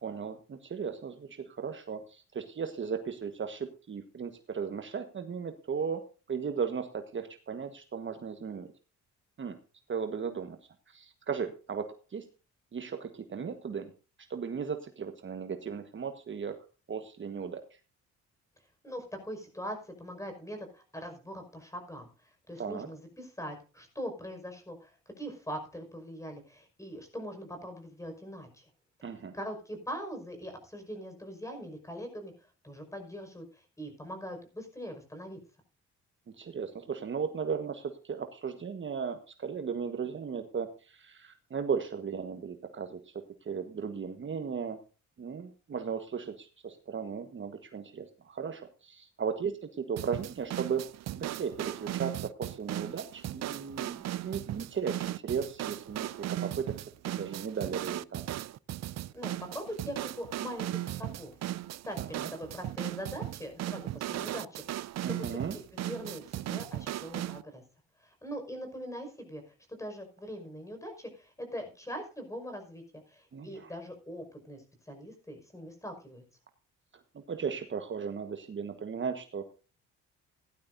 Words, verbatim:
Понял. Интересно звучит, хорошо. То есть, если записывать ошибки и, в принципе, размышлять над ними, то, по идее, должно стать легче понять, что можно изменить. М, стоило бы задуматься. Скажи, а вот есть еще какие-то методы, чтобы не зацикливаться на негативных эмоциях после неудач? Ну, в такой ситуации помогает метод разбора по шагам. То есть Так, нужно записать, что произошло, какие факторы повлияли и что можно попробовать сделать иначе. мгм, Короткие паузы и обсуждения с друзьями или коллегами тоже поддерживают и помогают быстрее восстановиться. интересно. Слушай, ну вот, наверное, все-таки обсуждение с коллегами и друзьями это наибольшее влияние будет оказывать все-таки другие мнения. М, Можно услышать со стороны много чего интересного. Хорошо. А вот есть какие-то упражнения, чтобы быстрее переключаться после неудач и не, не терять интерес, если несколько попыток все-таки даже не дали результата? Ну, попробуй технику маленьких шагов. Ставь перед собой простые задачи сразу после задачи, чтобы Мгм. все-таки вернуть себе ощущение прогресса. Ну и напоминай себе, что даже временные неудачи– это часть любого развития, Ну, и даже опытные специалисты с ними сталкиваются. ну, почаще, похоже, надо себе напоминать, что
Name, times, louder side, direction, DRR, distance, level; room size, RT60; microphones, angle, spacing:
voice 1, 0.0-6.0 6.3-8.7 9.4-9.6 9.9-10.6 10.9-12.3 12.7-13.9 14.3-16.6 16.9-17.6 22.6-22.9 29.0-29.3 36.4-44.8 45.2-50.9 51.1-58.2 62.0-62.3 65.0-65.6 73.3-73.7 77.3-79.4, right 6 dB, 40° right, 7 dB, 1.4 m, -36 dB
voice 2, 18.8-28.7 29.3-35.4 59.1-61.3 61.8-67.6 68.0-76.2, equal, 10° left, 6 dB, 5.5 m, -42 dB
sound 1, 50.0-67.4, right 13 dB, 60° right, 0.6 m, -37 dB
17.0 x 11.5 x 2.7 m, 0.34 s
cardioid pair, 90°, 30 cm